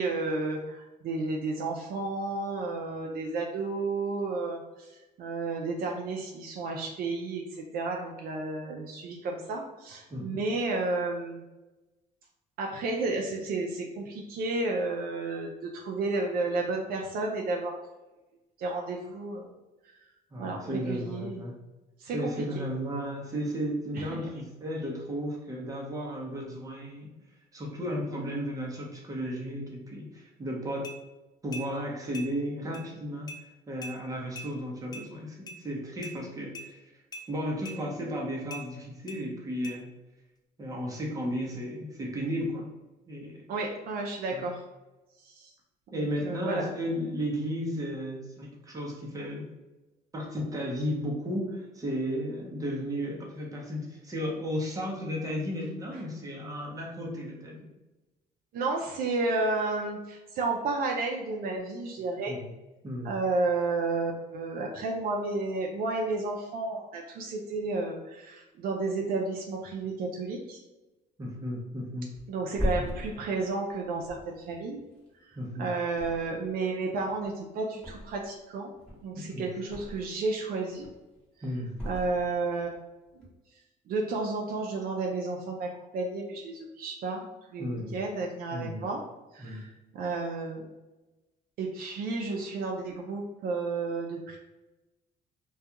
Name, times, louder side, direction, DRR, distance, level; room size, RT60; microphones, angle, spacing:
voice 1, 0.0-11.4 12.6-17.8 18.6-19.5 20.4-21.5 22.0-22.3 23.9-24.2 43.5-44.6 45.2-45.5 45.9-46.6 58.5-62.4 63.0-70.6 72.3-74.8 75.6-78.7 79.0-80.9 81.8-82.8 83.2-83.3 83.9-89.0 89.3-89.7 89.9-90.6 91.6-94.4, right 3 dB, 60° right, 0 dB, 0.4 m, -32 dB
voice 2, 10.1-10.4 20.3-21.5 22.1-27.1 27.5-30.9 31.4-37.0 37.3-39.9 40.6-42.7 43.1-43.5 44.3-44.5 45.9-49.4 50.1-57.7 62.3-62.5 62.8-63.1 71.2-72.1 75.3-75.7 79.2-79.4 81.4-81.8 87.6-88.0 88.5-88.9 89.4-89.6, equal, 20° right, -2 dB, 0.7 m, -34 dB
sound 1, 30.8-31.0 31.5-31.7 32.1-32.3 32.7-32.9 33.3-33.4 33.8-34.0 34.4-34.5 34.9-35.1 35.5-35.6 36.0-36.2 36.6-36.7 37.1-37.3 37.7-37.8 38.5-38.7 39.1-39.2 39.6-39.8, equal, 25° left, 0.4 m, -41 dB
Thump thud, 72.2-75.4 75.9-76.7 76.9-78.4 78.7-80.3 80.6-81.2 81.7-82.7 83.1-83.3, equal, 5° left, 1.0 m, -38 dB
2.3 x 2.2 x 2.8 m, 1.1 s
cardioid pair, 110°, 17 cm